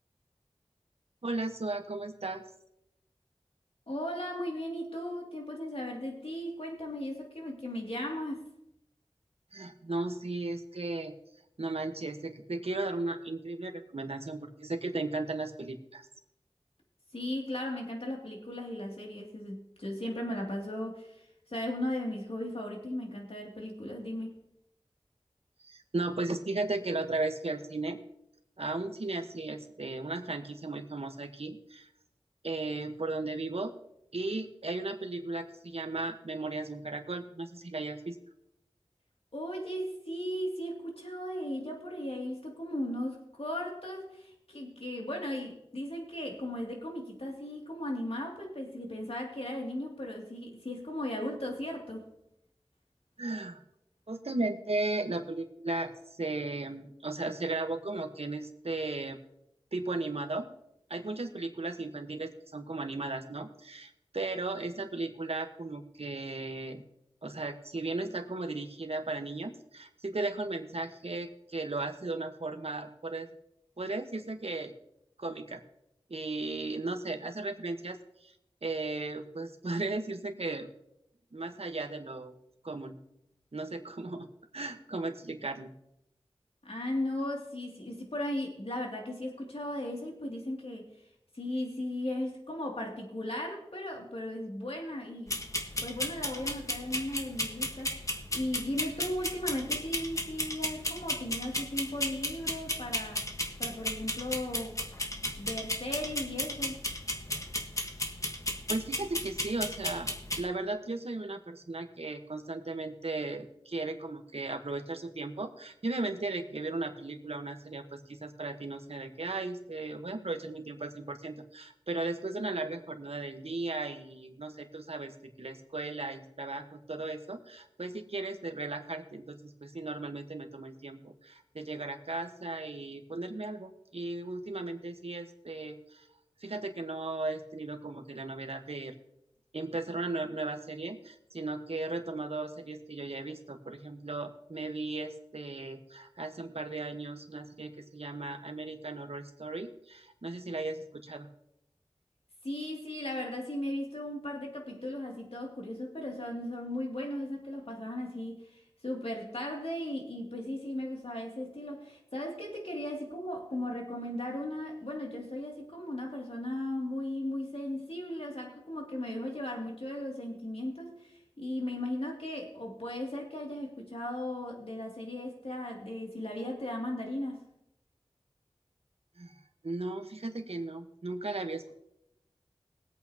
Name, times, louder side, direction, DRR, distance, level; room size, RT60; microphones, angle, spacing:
voice 1, 1.2-2.4 9.5-11.1 11.6-16.1 25.6-28.0 28.6-31.9 32.4-33.7 34.1-38.2 53.2-53.6 54.1-59.2 59.7-60.5 60.9-66.8 67.2-73.3 73.8-74.7 75.2-75.6 76.1-78.3 78.6-80.7 81.3-82.3 82.6-83.0 83.5-84.3 84.5-85.7 108.7-110.1 110.4-136.1 136.4-138.9 139.5-151.3 179.2-181.7, right 2 dB, 75° right, 6 dB, 1.2 m, -36 dB
voice 2, 3.9-8.5 17.1-24.3 39.3-52.1 86.6-90.9 91.3-95.4 95.8-98.0 98.3-103.3 103.6-104.8 105.4-106.8 152.4-177.4, left 1 dB, 70° left, 0 dB, 2.6 m, -37 dB
sound 1, 95.3-110.4, left 1 dB, 30° left, 1.4 m, -35 dB
21.0 x 8.4 x 2.9 m, 0.81 s
wide cardioid pair, 50°, 10 cm